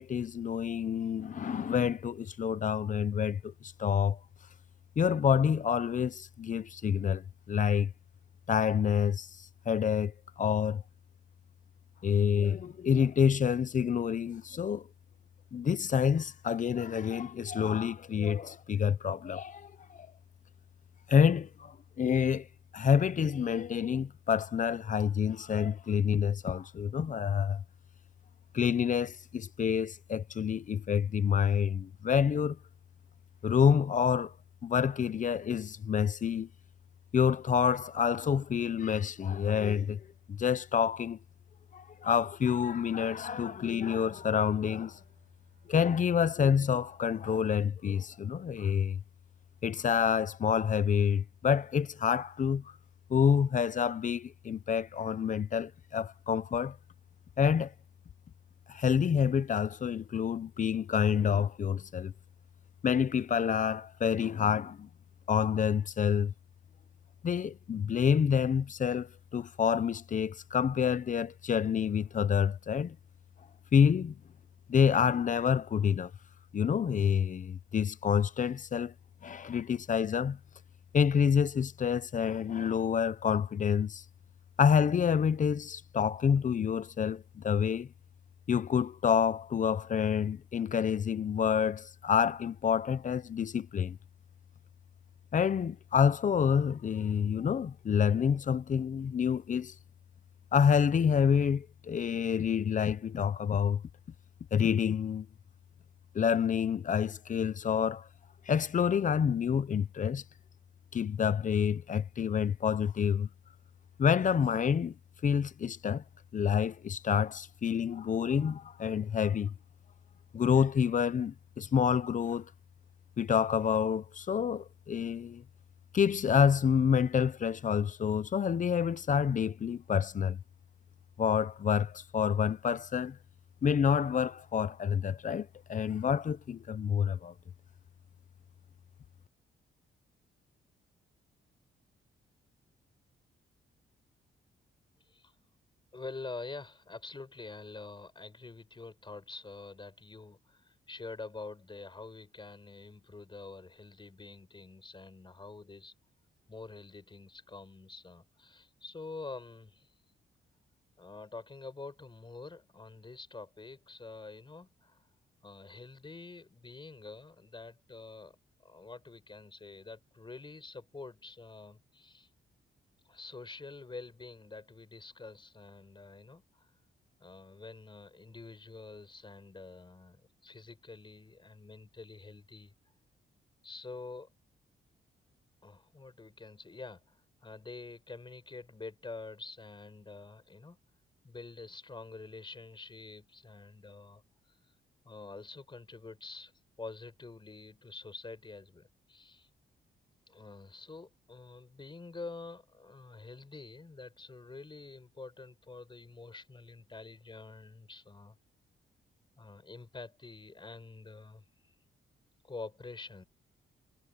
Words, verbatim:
is knowing when to slow down and when to stop. Your body always gives signal like tiredness, headache, or a irritations ignoring. So this signs again and again slowly creates bigger problem. And a habit is maintaining personal hygiene and cleanliness also. You know, uh, cleanliness space actually affect the mind. When your room or work area is messy, your thoughts also feel messy. And just talking a few minutes to clean your surroundings can give a sense of control and peace. You know, a, it's a small habit, but it's hard to who has a big impact on mental of comfort. And healthy habit also include being kind of yourself. Many people are very hard on themselves. They blame themselves to for mistakes, compare their journey with others, and feel they are never good enough. You know, eh, this constant self criticism increases stress and lower confidence. A healthy habit is talking to yourself the way you could talk to a friend. Encouraging words are important as discipline. And also, eh, you know, learning something new is a healthy habit. A read like we talk about reading, learning a skills, or exploring a new interest keep the brain active and positive. When the mind feels stuck, life starts feeling boring and heavy. Growth, even small growth we talk about, so eh, keeps us mental fresh also. So healthy habits are deeply personal. What works for one person may not work for another, right? And what you think more about it? Well, uh, yeah, absolutely. I'll uh, agree with your thoughts uh, that you shared about the how we can improve the, our healthy being things and how this more healthy things comes. Uh, so, um, uh, talking about more on these topics, uh, you know, uh, healthy being uh, that uh, what we can say that really supports uh, social well-being that we discuss and uh, you know uh, when uh, individuals and uh, physically and mentally healthy, so uh, what we can say, yeah, uh, they communicate better and uh, you know build a strong relationships and uh, uh, also contributes positively to society as well. Uh, so, uh, being uh, uh, healthy, that's really important for the emotional intelligence, uh, uh, empathy, and uh, cooperation.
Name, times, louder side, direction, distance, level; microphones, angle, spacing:
voice 1, 0.0-4.2 5.0-7.9 8.5-10.8 12.0-14.9 15.5-19.7 21.1-22.5 22.7-27.6 28.5-32.6 33.4-34.3 34.6-36.5 37.1-41.2 41.7-45.0 45.7-49.0 49.6-52.7 53.1-56.8 57.4-57.7 58.7-62.1 62.8-64.9 65.3-66.3 67.2-73.0 73.7-74.2 74.7-76.1 76.5-78.9 79.2-80.4 80.9-84.0 84.6-87.9 88.5-94.0 95.3-99.7 100.5-103.8 104.5-105.3 106.1-108.1 108.5-110.2 110.9-113.3 114.0-115.0 115.2-116.0 116.3-119.5 120.3-122.5 123.2-125.4 125.9-130.4 131.2-133.2 133.6-137.3, left 7 dB, 40° left, 0.7 m, -28 dB
Bowed string instrument, 42.7-48.5, right 6 dB, 45° right, 7.4 m, -65 dB
voice 2, 145.9-155.9 156.5-159.9 161.0-165.1 165.4-168.4 168.6-172.3 173.0-176.7 177.2-182.7 183.6-184.3 185.6-190.8 191.2-194.2 195.0-196.5 196.8-199.5 200.3-208.4 209.4-211.8 212.4-213.2, left 3 dB, 25° left, 6.3 m, -47 dB
cardioid pair, 135°, 21 cm